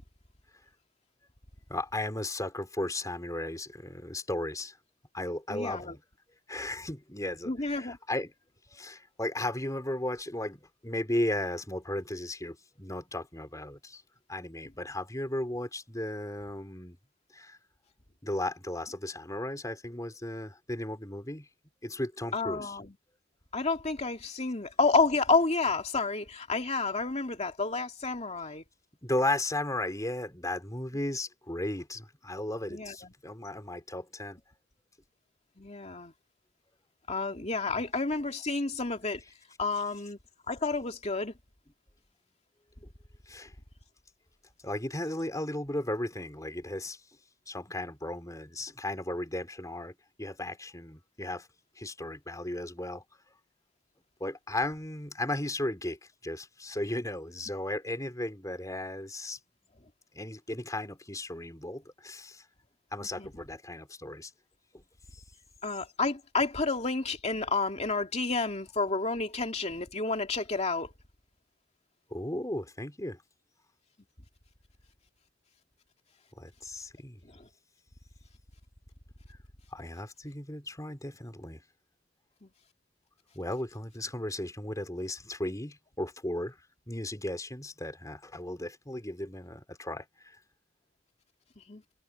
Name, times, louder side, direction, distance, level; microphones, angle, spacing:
voice 1, 1.7-4.7 5.1-6.0 6.5-8.3 8.7-14.0 14.3-17.0 17.3-17.6 18.2-21.5 21.8-22.8 29.0-34.4 43.3-43.5 44.6-47.0 47.5-51.5 51.8-53.0 54.2-56.0 56.2-59.4 60.1-62.4 62.9-64.3 64.7-64.8 65.2-65.3 72.1-73.2 76.4-77.2 79.7-81.6 83.3-86.6 86.9-90.4, left 1 dB, 15° left, 4.1 m, -35 dB
voice 2, 5.5-5.9 7.4-8.0 22.3-22.9 23.5-28.6 32.7-33.1 35.6-36.1 37.1-39.2 39.6-40.2 40.5-41.3 63.2-63.3 65.6-70.9 77.3-77.5 82.4-82.5 91.7-91.8, left 3 dB, 35° left, 2.5 m, -30 dB
head